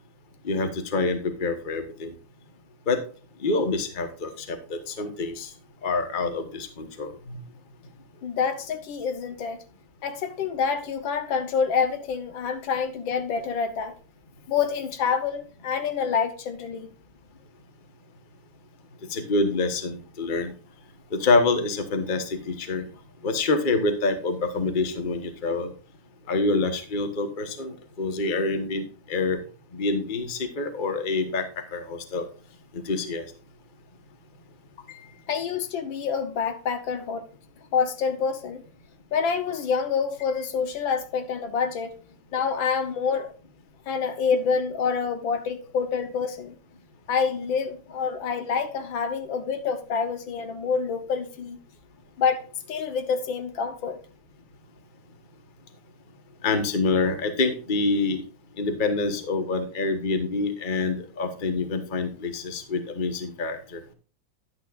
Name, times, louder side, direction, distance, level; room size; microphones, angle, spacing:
voice 1, 0.4-2.1 2.9-3.0 3.4-5.5 5.8-7.4 19.1-20.5 21.1-22.9 23.2-25.7 26.3-29.4 29.7-32.2 32.7-33.2 56.4-58.2 58.6-63.8, left 3 dB, 30° left, 1.1 m, -26 dB
voice 2, 8.2-9.6 10.0-14.0 14.5-16.9 35.3-37.3 37.7-38.6 39.1-42.0 42.3-43.3 43.9-46.5 47.1-51.6 52.2-54.0, left 6 dB, 75° left, 1.7 m, -27 dB
10.5 x 9.6 x 2.5 m
omnidirectional pair, 2.1 m